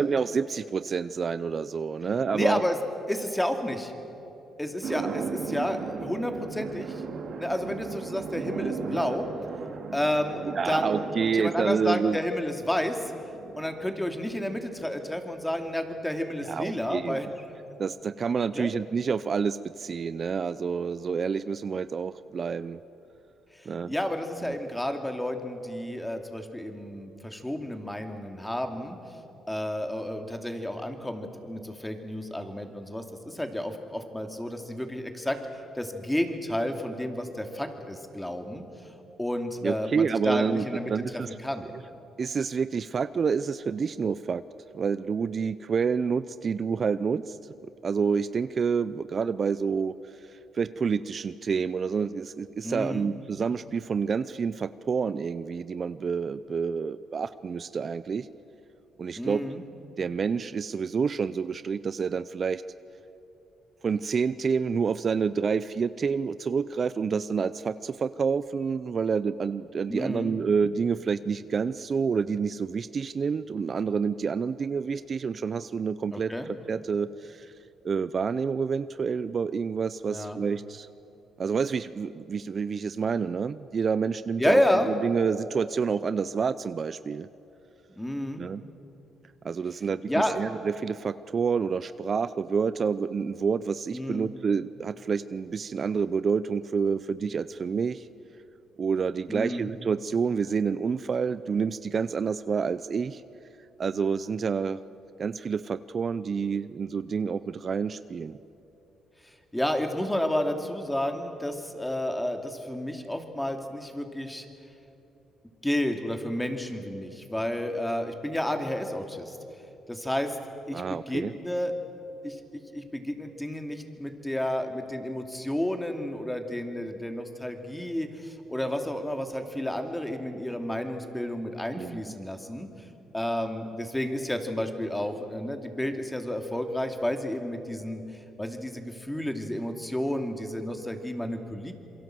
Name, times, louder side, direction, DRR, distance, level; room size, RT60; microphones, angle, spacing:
voice 1, 0.0-2.6 10.4-12.2 16.5-17.2 17.8-22.8 23.7-23.9 39.6-41.4 42.2-44.4 44.7-47.4 47.8-58.3 59.0-59.4 60.0-62.6 63.8-76.3 76.7-77.5 77.8-80.9 81.4-87.3 88.4-88.6 89.4-98.1 98.8-103.2 103.8-104.8 105.2-108.4 120.7-121.3 131.8-132.0, right 6 dB, 45° right, 14 dB, 0.5 m, -28 dB
voice 2, 2.3-2.8 3.1-3.9 4.6-7.0 7.4-9.3 9.9-13.1 13.6-17.3 18.5-18.7 23.5-29.0 29.5-35.4 35.8-38.7 39.2-41.7 52.6-53.1 59.1-59.6 69.9-70.4 76.1-76.5 80.1-80.4 84.4-84.9 88.0-88.4 90.0-90.4 93.9-94.3 99.3-99.7 109.5-114.5 115.6-119.4 119.9-120.4 120.7-121.7 122.2-122.4 122.7-132.9 133.1-138.0 138.4-141.7, left 1 dB, 5° left, 5 dB, 2.6 m, -31 dB
sound 1, 4.8-15.2, right 5 dB, 60° right, 2.3 m, -37 dB
27.0 x 23.0 x 7.7 m, 2.9 s
cardioid pair, 90°, 0 cm